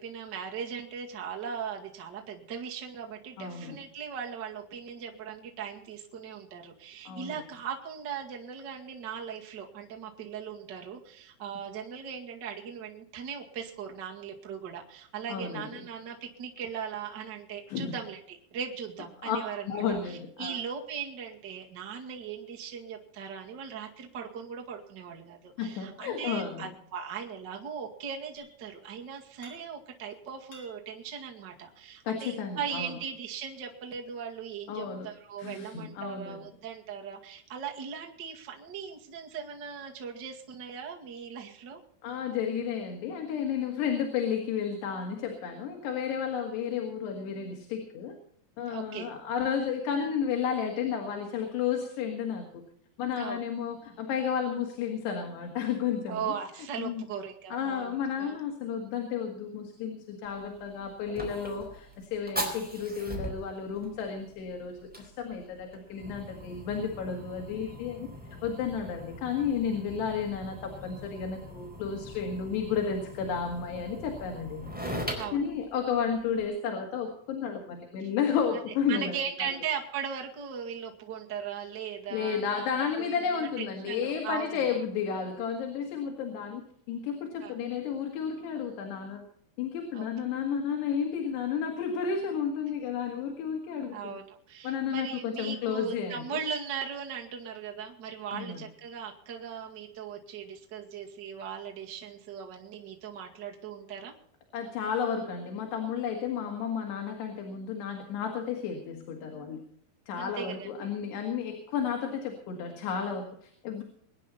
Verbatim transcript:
చెప్పిన మ్యారేజ్ అంటే చాలా అది చాలా పెద్ద విషయం కాబట్టి అవును. డెఫినెట్‌లీ వాళ్ళు వాళ్ళ ఒపీనియన్ చెప్పడానికి టైం తీసుకునే ఉంటారు. ఇలా అవును. కాకుండా జనరల్‌గా అండి నా లైఫ్‌లో అంటే మా పిల్లలు ఉంటారు. ఆహ్, జనరల్‌గా ఏంటంటే అడిగిన వెంటనే ఒప్పేసుకోరు నాన్నలెప్పుడు గూడా. అలాగే అవును. నాన్న నాన్న పిక్నిక్‌కెళ్ళాలా అనంటే చూద్దాంలెండి. రేపు చూద్దాం ఆ! అనేవారనమాట. అవునండి. ఆ! ఈ లోపేంటంటే నాన్న ఏం డిసిషన్ చెప్తారా అని వాళ్ళు రాత్రి పడుకొని గూడా పడుకునేవాళ్ళు గాదు. అంటే ఆ! అది వ ఆయన ఎలాగో ఓకే అనే జెప్తారు. అయినా సరే ఒక టైప్ ఆఫ్ టెన్షన్ అన్నమాట. అంటే ఇంకా ఖచ్చితంగా. అవును. ఏంటి డిసిషన్ చెప్పలేదు వాళ్ళు ఏం అవును. జెప్తారో, వెళ్ళమంటారా? అవును. వద్దంటారా? అలా ఇలాంటి ఫన్నీ ఇన్సిడెంట్స్ ఏమన్నా చోటు చేసుకున్నాయా మీ లైఫ్‌లో? ఆ! జరిగినాయండి. అంటే నేను ఫ్రెండ్ పెళ్ళికి వెళ్తా అని చెప్పాను. ఇంకా వేరే వాళ్ళ వేరే ఊరు అది వేరే డిస్ట్రిక్ట్. ఓకే. ఆహ్, ఆ రోజు కానీ నేను వెళ్ళాలి అటెండ్ అవ్వాలి. చాలా క్లోజ్ ఫ్రెండ్ నాకు. మా ఓహ్! నాన్ననేమో పైగా వాళ్ళు ముస్లిమ్స్ అన్నమాట కొంచెము. ఓహ్! అస్సలు హ్మ్. ఒప్పుకోరింక. ఆ! ఆ! మా ఆ! నాన్న అసలు వద్దంటే వద్దు ముస్లిమ్స్ జాగ్రత్తగా పెళ్ళిళ్ళలో సెవె సెక్యూరిటీ ఉండదు. వాళ్ళు రూమ్స్ అరేంజ్ చేయరు. కష్టమైతది అక్కడికెళ్ళినాకంటే ఇబ్బంది పడొద్దు. అది ఇది అని వద్దన్నాడండి. కానీ నేను వెళ్ళాలి నాన్న తప్పనిసరిగా నాకు క్లోజ్ ఫ్రెండ్ మీకు కూడా తెలుసు కదా! ఆ అమ్మాయి అని చెప్పానండి నేను. అవును. కానీ ఒక ఒకటి, రెండు డేస్ తర్వాత ఒప్పుకున్నాడు మళ్ళీ మెల్లగా అదే. ఒప్పుకున్నాడండి మనకేంటంటే నాతోటి. అప్పటి వరకు వీళ్ళు ఒప్పుకుంటారా? లేదా? లేదా దాని అన్నట్టు మీదనే ఉన్న ఉంటుందండి. ఏ టెన్షను. పని అవునండి. చేయబుద్ధి గాదు. కాన్సంట్రేషన్ మొత్తం దాని ఇంకెప్పుడు ఆ! చెప్పు నేనైతే ఊరికే ఊరికే అడుగుతా నాన్న. ఇంకెప్పుడు నాన్న, ఓకే. నాన్న, నాన్న ఏంటిది నాన్న నా ప్రిపరేషన్ ఉంటుంది గదా! అని ఊరికే ఊరికే అడుగుతున్నా. అవును. మా నాన్న మరి నాకు కొంచెం మీకు క్లోజే అండి. తమ్ముళ్ళున్నారు అని అంటున్నారు గదా! మరి వాళ్ళు అవునండి. చక్కగా అక్కగా మీతో వచ్చి డిస్కస్ జేసి వాళ్ళ డెసిషన్స్ అవన్నీ మీతో మాట్లాడుతూ ఉంటారా? అది చాలా వరకండి. మా తమ్ముళ్ళైతే మా అమ్మ, మా నాన్న కంటే ముందు నా నాతోటే షేర్ చేసుకుంటారు వాళ్ళు. చాలా అంతే వరకు గదండీ! అన్ని, అన్ని ఎక్కువ నాతోటే చెప్పుకుంటారు చాలా వరకు. ఎవ్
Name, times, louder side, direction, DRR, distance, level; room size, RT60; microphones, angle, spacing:
voice 1, 0.0-41.8 48.7-49.1 53.1-53.4 56.1-58.4 62.5-62.6 75.1-75.5 78.7-82.7 83.0-83.1 83.6-84.8 87.4-87.6 89.9-90.1 93.9-104.2 110.1-110.9, right 7 dB, 35° right, 0 dB, 2.1 m, -39 dB
voice 2, 3.4-3.8 7.1-7.4 15.3-15.7 17.7-18.0 19.2-19.4 19.7-20.6 25.6-26.7 32.1-32.9 34.7-35.1 35.4-36.4 42.0-48.2 48.6-52.5 53.0-56.2 56.8-57.0 57.5-68.1 68.4-74.7 75.3-79.5 82.1-86.6 86.9-89.2 89.6-94.1 94.6-96.4 98.3-98.7 104.5-109.6 110.1-113.8, left 7 dB, 85° left, 2 dB, 4.1 m, -32 dB
sound 1, 28.3-28.9 29.1-30.0 30.3-31.9 32.5-33.6, left 1 dB, 65° left, 7.6 m, -57 dB
Fire, 60.2-76.5, equal, ahead, 3.6 m, -41 dB
24.0 x 9.9 x 4.2 m, 0.66 s
omnidirectional pair, 4.7 m